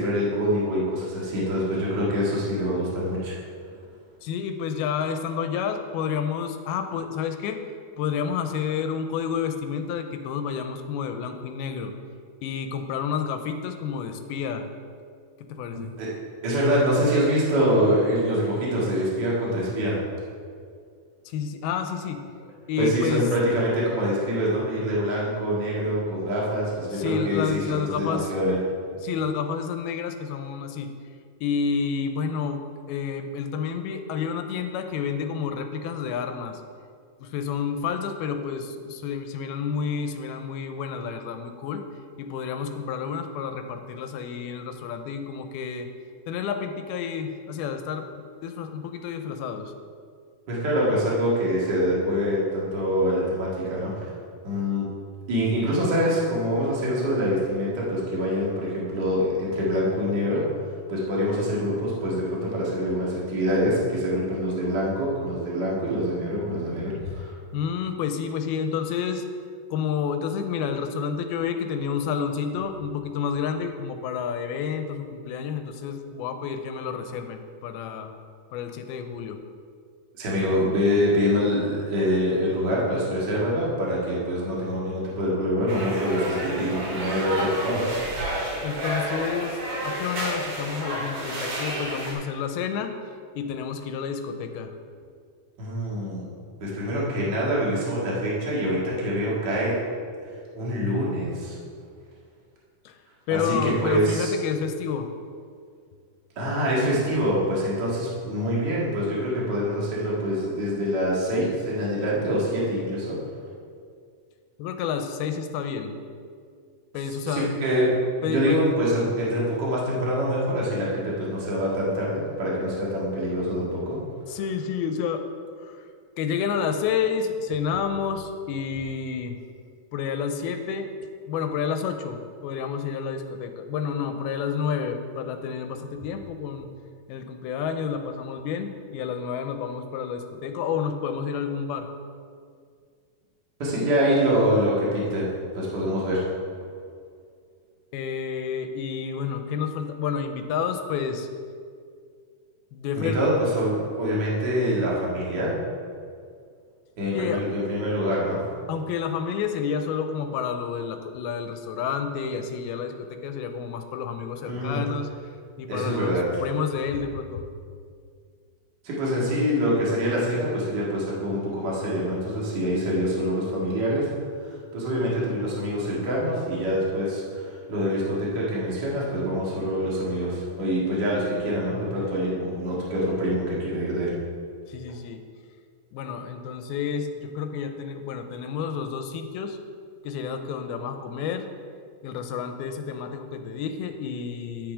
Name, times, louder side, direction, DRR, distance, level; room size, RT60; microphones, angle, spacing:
voice 1, 0.0-3.4 16.0-16.1 16.4-20.0 22.8-28.6 50.5-54.1 54.4-54.8 55.3-60.4 60.9-67.3 80.2-87.8 95.6-96.3 96.6-99.7 100.5-101.6 103.3-104.3 106.4-113.2 117.3-117.9 118.2-124.0 143.6-146.2 152.9-155.5 157.0-158.4 164.5-164.8 165.7-166.3 168.8-174.1 174.4-184.1, equal, 35° right, -5 dB, 1.9 m, -25 dB
voice 2, 4.2-7.6 8.0-11.9 12.4-14.7 15.5-15.9 21.3-22.2 22.7-23.2 26.9-28.3 29.0-30.9 31.4-36.6 37.2-41.8 42.2-45.9 46.3-49.7 67.0-67.2 67.5-69.2 69.7-78.1 78.5-79.4 88.6-92.9 93.4-94.7 102.9-103.0 103.3-105.1 114.6-115.9 116.9-117.5 118.2-118.6 124.3-125.2 125.6-125.9 126.2-129.4 129.9-130.9 131.3-136.7 137.1-141.9 147.9-151.3 152.7-153.2 157.1-157.4 158.7-165.1 165.6-167.4 184.7-185.2 185.9-189.6 190.0-191.5 192.0-194.7, left 7 dB, 90° left, 7 dB, 2.5 m, -30 dB
sound 1, 85.7-92.1, right 1 dB, 50° right, 2.7 m, -30 dB
10.5 x 6.2 x 4.9 m, 2.2 s
omnidirectional pair, 4.3 m